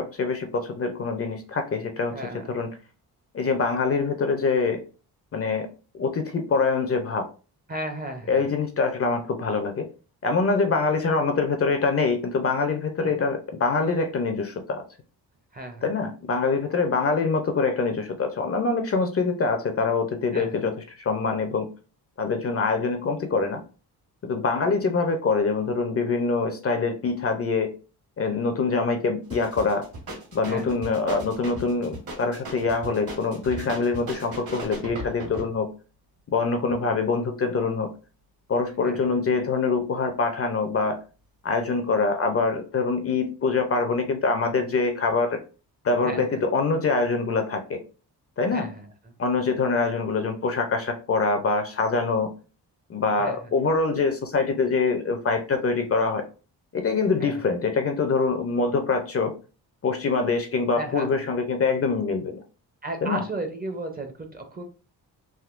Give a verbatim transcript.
সবচেয়ে বেশি পছন্দের কোনো জিনিস থাকে সেটা হচ্ছে হ্যাঁ, যে হ্যাঁ। ধরুন এই যে বাঙালির ভেতরে যে মানে অতিথি পরায়ণ যে ভাব, হ্যাঁ, হ্যাঁ, হ্যাঁ। এই জিনিসটা আসলে আমার খুব ভালো লাগে। এমন না যে বাঙালি ছাড়া অন্যদের ভেতরে এটা নেই, কিন্তু বাঙালির ভেতরে এটা বাঙালির একটা নিজস্বতা আছে। হ্যাঁ, তাই হ্যাঁ। না? বাঙালির ভেতরে বাঙালির মতো করে একটা নিজস্বতা আছে। অন্যান্য অনেক সংস্কৃতিতে আছে তারা হ্যাঁ, অতিথিদেরকে হ্যাঁ। যথেষ্ট সম্মান এবং তাদের জন্য আয়োজনে কমতি করে না। কিন্তু বাঙালি যেভাবে করে যেমন ধরুন বিভিন্ন স্টাইলের পিঠা দিয়ে এ নতুন জামাইকে ইয়া করা বা হ্যাঁ, নতুন আ নতুন, নতুন কারো সাথে ইয়া হলে কোন দুই ফ্যামিলির মধ্যে সম্পর্ক হলে বিয়ে-শাদির দরুন হোক বা অন্য কোনোভাবে বন্ধুত্বের দরুন হোক, পরস্পরের হ্যাঁ। জন্য যে ধরনের উপহার পাঠানো বা আয়োজন করা, আবার ধরুন ঈদ, পূজা, পার্বণে কিন্তু আমাদের যে খাবার-দাবার হ্যাঁ, ব্যতীত হ্যাঁ। অন্য যে আয়োজনগুলা থাকে, তাই না? হ্যাঁ, হ্যাঁ, হ্যাঁ। অন্য যে ধরনের আয়োজনগুলো যেমন পোশাক-আশাক পরা বা সাজানো বা হ্যাঁ, হ্যাঁ। ওভারঅল যে সোসাইটিতে যে ভাইব টা তৈরি করা হয়, এটা কিন্তু হ্যাঁ। ডিফারেন্ট। এটা কিন্তু ধরুন মধ্যপ্রাচ্য, পশ্চিমা দেশ কিংবা হ্যাঁ, হ্যাঁ। পূর্বের সঙ্গে কিন্তু একদমই মিলবে না। এক তাই না? আসলে ঠিকই বলেছেন। খুব চ খুব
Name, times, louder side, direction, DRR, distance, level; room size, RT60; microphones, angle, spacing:
voice 1, 0.0-2.1 2.5-2.7 3.3-4.8 5.3-5.7 5.9-7.3 8.3-9.9 10.2-14.8 15.8-21.7 22.2-23.6 24.2-27.7 28.2-29.9 30.3-35.7 36.3-37.9 38.5-41.0 41.4-45.4 45.8-47.8 48.4-48.7 49.2-52.3 52.9-56.2 56.7-59.3 59.8-62.4 63.0-63.2, left 4 dB, 35° left, 6 dB, 0.5 m, -24 dB
voice 2, 2.1-2.4 7.7-8.4 13.0-13.1 15.5-15.8 20.3-20.6 30.5-30.8 38.8-39.2 46.0-46.4 48.5-49.1 53.2-53.5 57.2-57.4 60.7-61.2 62.8-64.6, right 2 dB, 25° right, 5 dB, 0.5 m, -35 dB
sound 1, 29.2-35.6, right 1 dB, 65° right, 1.5 m, -38 dB
3.5 x 2.6 x 2.4 m, 0.35 s
wide cardioid pair, 125°, 39 cm